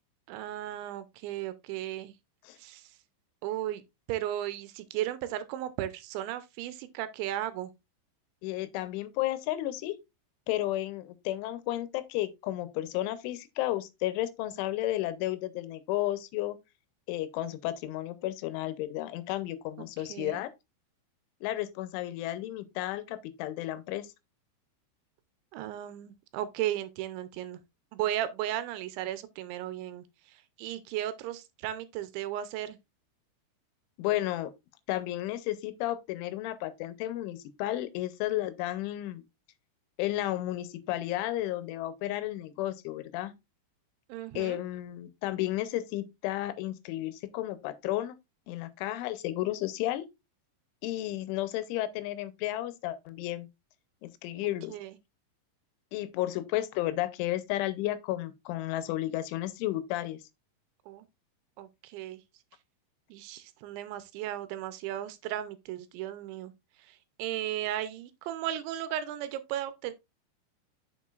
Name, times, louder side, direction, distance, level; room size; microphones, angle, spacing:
voice 1, 0.3-2.1 2.6-2.8 3.4-3.8 4.1-7.7 19.8-20.4 25.5-27.6 27.9-30.0 30.6-32.8 44.1-44.6 54.4-55.0 60.9-61.1 61.6-62.2 63.1-66.5 67.2-69.9, right 12 dB, 80° right, 2.9 m, -35 dB
voice 2, 8.4-10.0 10.5-16.6 17.1-20.5 21.4-24.1 34.0-34.5 34.9-39.2 40.0-43.3 44.4-48.2 48.5-50.0 50.8-53.5 54.0-54.7 55.9-60.2, left 15 dB, 85° left, 3.2 m, -33 dB
8.4 x 6.9 x 2.4 m
omnidirectional pair, 5.4 m